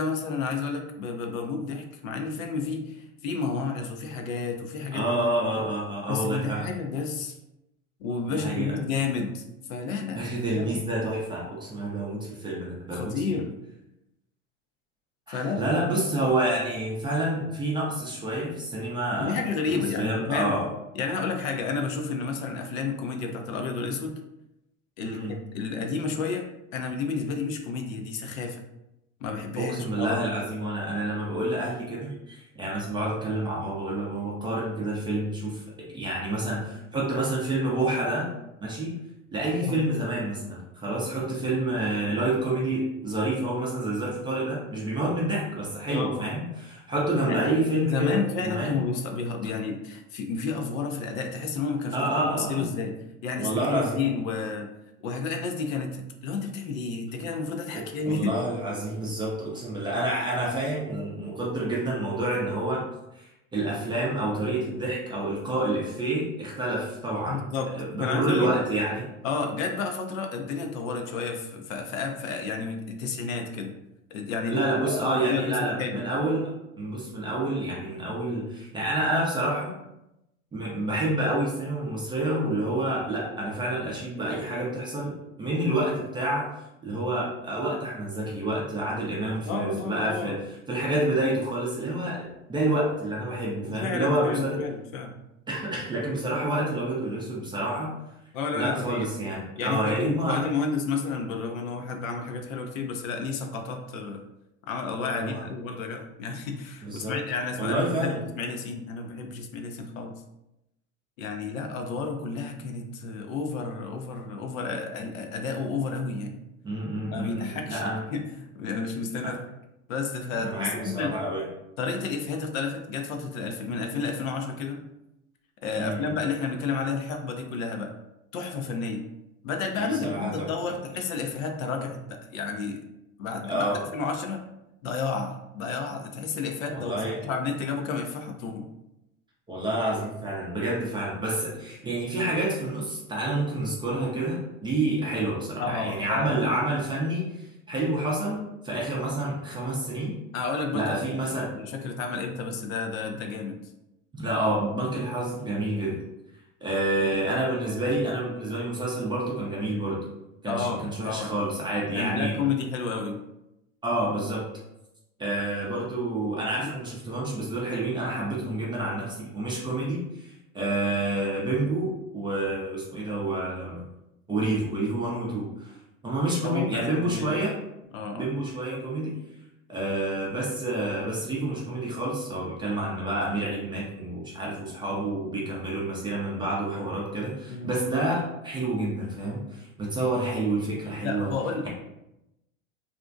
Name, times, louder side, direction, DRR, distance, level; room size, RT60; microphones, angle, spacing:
voice 1, 0.0-5.3 6.1-7.4 8.0-9.4 9.7-10.3 10.5-10.8 12.9-13.5 15.3-15.7 19.2-20.6 20.9-24.2 25.0-26.5 26.7-28.6 29.2-30.2 39.6-39.8 45.9-46.3 47.2-47.4 47.8-52.9 53.2-54.7 55.0-58.4 67.3-67.7 68.0-68.5 69.2-73.7 74.1-76.1 89.5-90.4 93.7-95.1 98.3-99.1 99.6-104.3 104.7-110.1 111.2-116.4 117.1-119.4 119.9-121.2 121.8-124.8 125.6-127.9 128.3-129.1 129.4-132.8 133.2-134.4 134.8-136.9 137.2-138.7 145.6-146.4 150.3-151.2 151.5-153.6 157.1-157.2 160.4-161.3 161.9-163.2 166.6-166.7 176.4-177.3 177.9-178.3 187.5-187.8 191.0-191.7, left 4 dB, 80° left, 4 dB, 0.5 m, -31 dB
voice 2, 4.9-6.7 8.3-8.8 10.1-13.4 15.3-20.7 25.0-25.3 29.6-38.3 38.6-38.9 39.3-48.8 51.9-52.6 53.3-54.1 57.7-62.9 63.1-67.5 67.7-69.0 74.5-79.7 80.5-86.5 86.8-90.4 90.7-94.6 95.5-97.9 98.5-100.5 105.1-105.4 106.8-107.2 107.6-108.2 116.6-118.0 119.2-119.3 120.4-121.4 125.8-126.1 129.8-130.5 133.4-133.8 136.7-137.2 139.5-150.2 150.7-151.5 154.1-156.0 156.6-160.1 160.4-162.3 163.8-164.5 165.2-173.9 174.3-175.7 176.0-177.6 178.1-179.2 179.7-191.3 191.6-191.7, right 1 dB, 10° right, -4 dB, 0.4 m, -28 dB
2.5 x 2.0 x 2.4 m, 0.89 s
hypercardioid pair, 105°, 40 cm